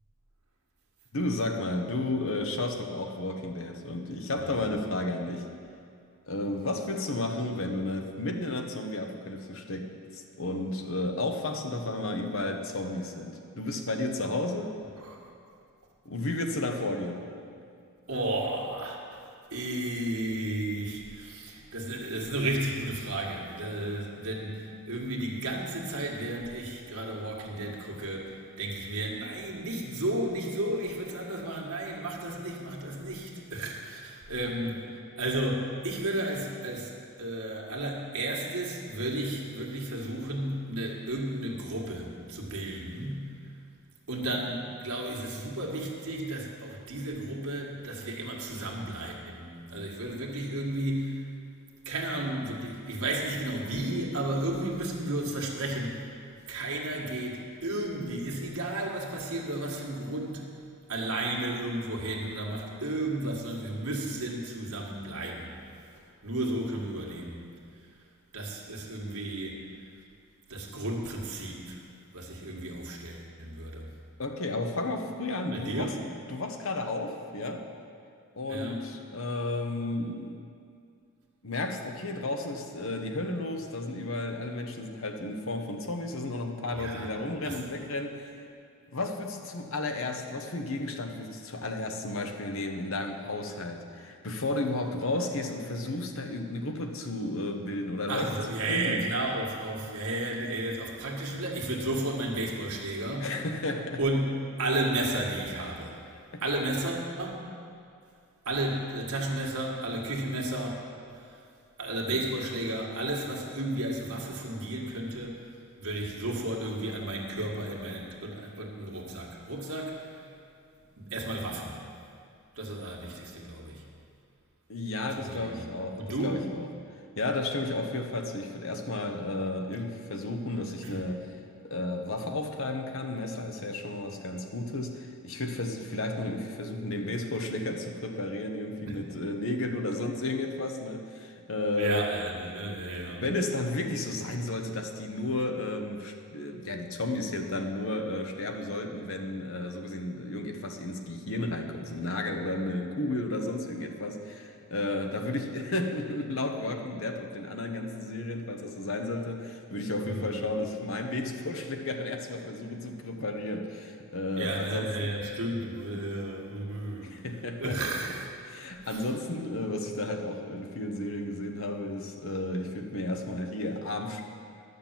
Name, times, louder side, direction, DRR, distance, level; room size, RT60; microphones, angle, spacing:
voice 1, 1.1-5.5 6.3-14.7 16.0-17.2 74.2-75.9 76.3-77.7 78.4-80.4 81.4-88.4 88.9-98.3 98.7-99.0 103.2-104.0 106.3-106.4 124.7-126.7 127.2-142.1 143.2-165.1 167.0-167.8 168.4-174.2, left 2 dB, 60° left, 5 dB, 1.0 m, -33 dB
voice 2, 15.0-15.3 18.1-43.3 44.1-51.3 51.9-56.1 56.5-60.5 60.9-65.6 66.2-67.5 68.3-69.7 70.5-71.8 72.1-73.9 75.5-75.9 78.5-78.8 86.7-87.1 87.4-87.6 98.1-103.3 104.0-106.0 106.4-107.5 108.5-110.7 111.1-111.4 111.8-120.2 121.0-121.8 122.6-123.9 125.2-125.6 125.9-126.4 130.5-131.0 138.9-139.0 141.7-143.3 160.0-160.5 164.4-167.2 167.6-168.3 168.8-169.1, right 1 dB, 80° right, -1 dB, 1.7 m, -33 dB
11.5 x 6.7 x 7.4 m, 2.3 s
head